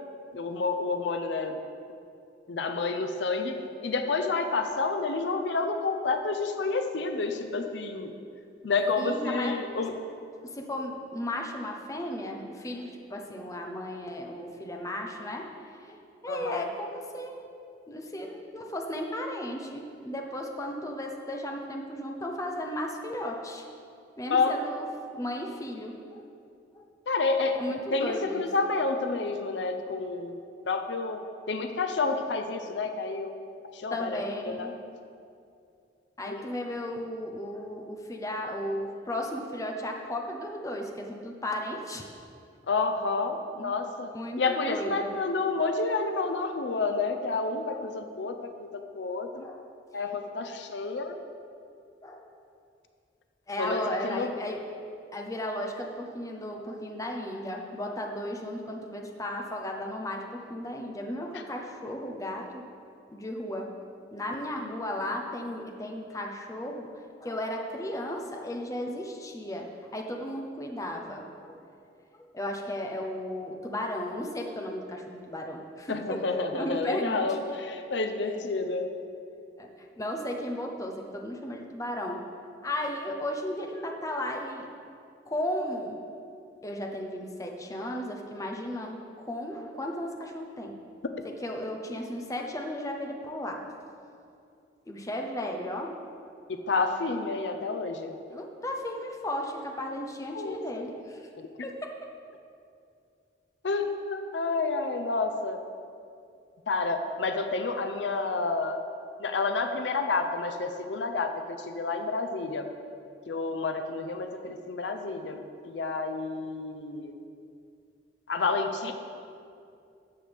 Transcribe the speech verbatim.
o hormônio, né, da mãe no sangue, e depois vai passando, eles vão virando completos desconhecidos, tipo assim, né, como e, se... Mas, se for um macho e uma fêmea, o filho, tipo assim, a mãe é, o filho é macho, né, uhum. é como se, se não fosse nem parente. Depois, quando tu vê se deixar muito tempo junto, estão fazendo mais filhote, mesmo oh. sendo mãe e filho. Cara, é, é muito tem doido. Esse cruzamento mesmo, né, com o próprio... Tem muito cachorro que faz isso, né, que aí o cachorro também. Vai... Aí tu vai ver o, o, o, filha, o próximo filhote é a cópia dos dois, que é do parente. Aham, uhum. Nossa. Muito e é por isso que vai ficando um monte de animal na rua, né, que a um vai cruzando pro outro, vai cruzando pro outro, aí a rua tá cheia. É, agora, aí, aí, aí vira a lógica do porquinho, do porquinho da Índia. Bota dois juntos quando tu vê que tá afogada no mar de porquinho da Índia. Meu cachorro, gato de rua. Na minha rua lá tem, tem cachorro que eu era criança, ele já existia. Aí todo mundo cuidava. Eu acho que é, é o tubarão. Não sei porque é o nome do cachorro é tubarão. Me pergunte. Tá divertido. Não sei quem botou, sei que todo mundo chama de tubarão. Aí, hoje em dia ele ainda tá lá e como eu já tenho vinte e sete anos, eu fico imaginando como, quantos anos esse cachorro tem. Sei que eu, eu tinha assim, sete anos e já vi ele por lá. E o bicho é velho, ó. E tá firme aí até hoje. Tá firme e forte, capaz de encher antes dele. Ai, ai, nossa. Cara, mas eu tenho a minha... Ela não é a primeira gata, mas foi a segunda gata que eu tive lá em Brasília. Que eu moro aqui no Rio, mas eu cresci em Brasília. E aí... A Valentina...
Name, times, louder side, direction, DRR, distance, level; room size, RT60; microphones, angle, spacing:
voice 1, 0.3-1.6 2.5-3.5 3.8-8.1 8.6-9.9 16.3-16.7 24.3-24.5 27.1-27.5 27.9-30.4 30.6-31.2 31.5-33.3 33.7-34.7 36.3-36.4 42.7-44.1 44.4-49.5 49.9-51.1 53.6-54.3 75.9-78.9 96.7-98.1 100.3-100.8 101.4-101.5 103.6-105.6 106.7-108.8 109.2-111.3 111.7-112.7 113.3-117.1 118.3-118.9, left 3 dB, 75° left, 6 dB, 0.6 m, -29 dB
voice 2, 9.0-9.5 10.4-15.5 15.8-16.0 16.2-17.5 17.9-23.7 24.2-24.9 25.1-26.2 26.7-26.9 27.5-28.5 33.9-34.7 36.2-42.0 43.6-43.7 44.1-45.2 47.7-47.8 49.4-49.6 52.0-52.2 53.5-54.6 55.1-62.6 63.1-63.7 64.1-66.9 67.2-69.7 69.9-71.6 72.1-77.3 79.6-82.2 82.6-84.7 85.3-86.0 86.6-90.8 91.2-93.6 94.9-95.9 98.3-101.3 101.6-101.7, left 1 dB, 20° left, 1 dB, 0.8 m, -35 dB
13.0 x 7.6 x 3.5 m, 2.5 s
head